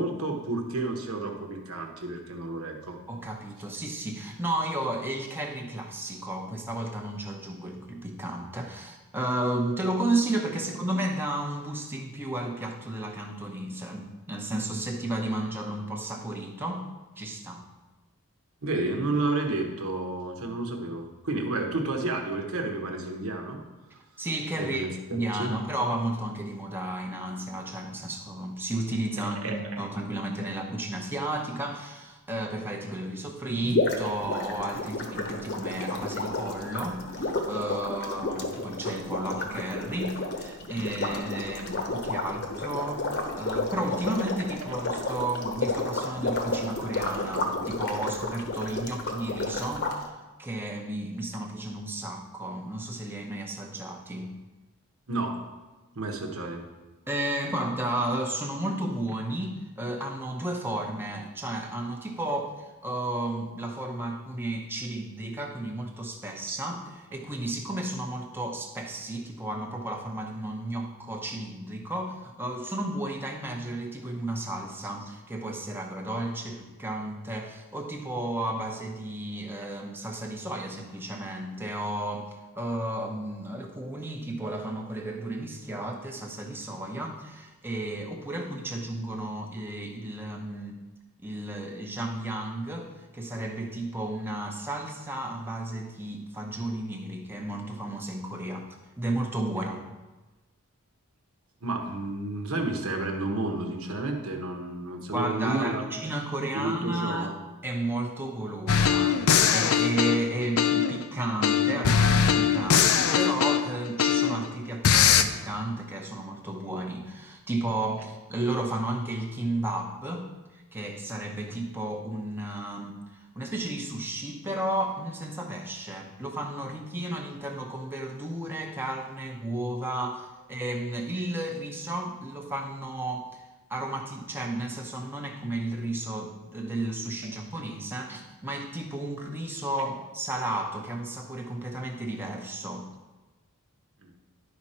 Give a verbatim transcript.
Purché non siano troppo piccanti, perché non lo reggo. Ho capito, sì sì. No, io è il curry classico, questa volta non ci aggiungo il, il piccante. Eh, te lo consiglio perché secondo me dà un boost in più al piatto della cantonese, nel senso se ti va di mangiarlo un po' saporito, ci sta. Vedi, non l'avrei detto, cioè non lo sapevo. Quindi, vabbè, tutto asiatico, il curry mi pare sia indiano. Sì, il curry è indiano, Sì. però va molto anche di moda in Asia, cioè nel senso si utilizza anche no, tranquillamente nella cucina asiatica, eh, per fare tipo il riso fritto o altri tipi di piatti come la base di pollo, eh, poi c'è il pollo al curry, e che altro, eh, però ultimamente tipo sto, mi sto appassionando di cucina coreana, tipo ho scoperto gli gnocchi di riso che mi, mi stanno piacendo un sacco, non so se li hai mai assaggiati. No, mai assaggiati. Eh, guarda, sono molto buoni, eh, hanno due forme, cioè hanno tipo eh, la forma come cilindrica, quindi molto spessa, e quindi siccome sono molto spessi, tipo hanno proprio la forma di uno gnocco cilindrico, eh, sono buoni da immergere tipo in una salsa, che può essere agrodolce, piccante, o tipo a base di eh, salsa di soia semplicemente, o Ehm, alcuni tipo la fanno con le verdure mischiate, salsa di soia, e- oppure alcuni ci aggiungono eh, il, um, il Jamyang, che sarebbe tipo una salsa a base di fagioli neri, che è molto famosa in Corea ed è molto buona. Ma mm, sai, mi stai aprendo un mondo, sinceramente non, non sapevo Guarda, la nulla cucina di tutto ciò. coreana è molto golosa, è, è piccante, è piccante, però eh, ci sono altri piatti piccanti che sono molto buoni. Tipo, eh, loro fanno anche il kimbap, che sarebbe tipo un, um, una specie di sushi, però senza pesce. Lo fanno ripieno all'interno con verdure, carne, uova. Ehm, il riso lo fanno aromati, cioè nel senso non è come il riso de- del sushi giapponese, ma è tipo un riso salato che ha un sapore completamente diverso.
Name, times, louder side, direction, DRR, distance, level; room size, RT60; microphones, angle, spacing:
voice 1, 0.0-3.0 18.6-23.6 24.6-25.5 29.4-29.6 55.1-55.4 55.9-56.6 66.5-66.6 101.6-105.9 106.5-107.3 144.0-144.1, right 2 dB, 65° right, 3 dB, 1.2 m, -31 dB
voice 2, 3.1-16.9 17.2-17.7 24.2-54.3 57.1-90.8 91.2-98.7 99.0-99.8 105.1-107.3 107.6-142.9, right 1 dB, 10° right, 1 dB, 0.8 m, -33 dB
sound 1, 33.6-50.0, left 2 dB, 50° left, 1.0 m, -31 dB
sound 2, 108.7-111.0 111.4-114.5 114.8-115.2, left 7 dB, 70° left, 0.5 m, -21 dB
11.0 x 5.1 x 4.3 m, 1.2 s
head